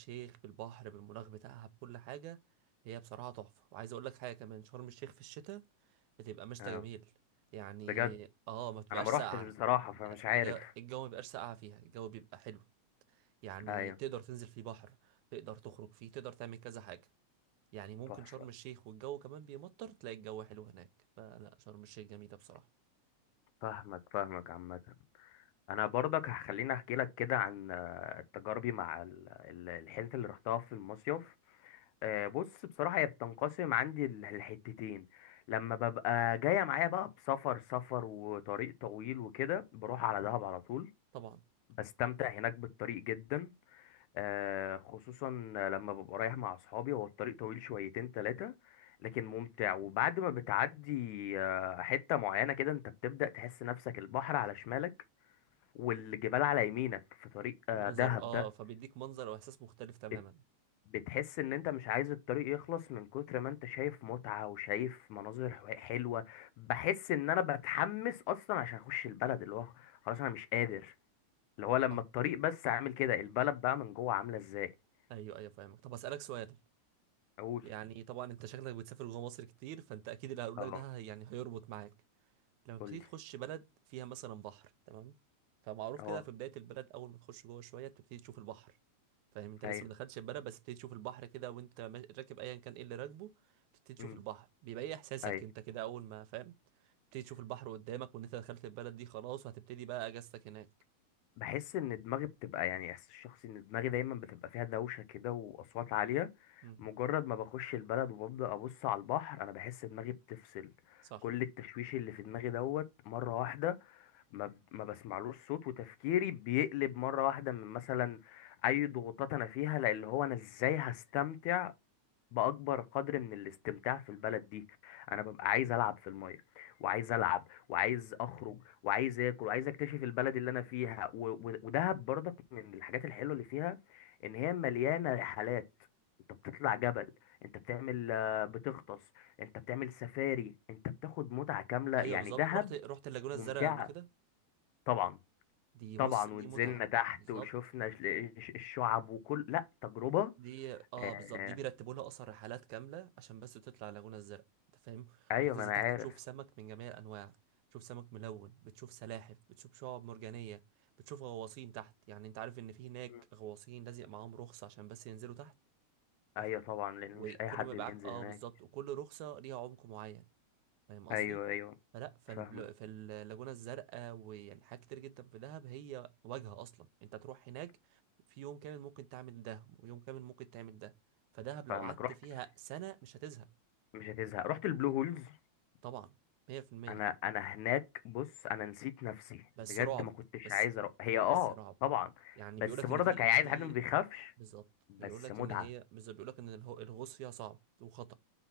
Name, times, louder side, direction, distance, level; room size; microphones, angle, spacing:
voice 1, 0.0-2.4 2.9-5.6 6.2-7.1 7.5-9.5 10.1-12.6 13.4-17.0 17.7-20.9 21.2-22.7 41.1-41.4 57.8-60.4 71.9-72.0 75.1-76.6 77.6-81.9 82.7-83.6 83.9-85.1 85.6-88.7 89.4-93.3 93.9-96.5 97.1-100.7 106.6-106.8 111.1-111.3 142.0-144.1 145.7-146.8 147.3-147.5 150.4-154.4 154.8-157.3 157.7-160.6 161.0-165.5 167.1-170.3 170.9-171.4 171.9-178.0 178.3-180.9 181.3-183.5 185.8-186.2 186.5-187.0 189.6-190.1 190.4-190.6 191.6-191.7 192.4-193.7 194.5-194.7 195.0-198.1, right 13 dB, 85° right, 2.0 m, -45 dB
voice 2, 8.9-10.5 13.7-14.0 18.1-18.2 23.6-24.8 25.2-25.3 25.7-31.3 31.6-32.5 32.8-40.9 41.8-54.9 55.8-58.4 60.9-70.9 71.6-74.7 77.4-77.6 80.6-80.8 82.8-83.0 86.0-86.2 89.6-89.8 94.0-94.2 95.2-95.4 101.4-106.3 106.8-110.7 111.2-114.1 114.3-121.7 122.3-135.6 136.6-137.1 137.4-142.7 143.4-143.9 144.9-145.2 146.0-150.3 151.0-151.6 155.3-156.1 163.1-163.2 166.4-168.4 171.1-171.7 172.4-172.6 181.7-182.1 183.9-185.3 186.9-189.4 189.7-190.1 190.5-191.6 191.8-194.3 194.9-195.7, left 12 dB, 85° left, 2.2 m, -35 dB
5.7 x 4.1 x 5.6 m
omnidirectional pair, 3.4 m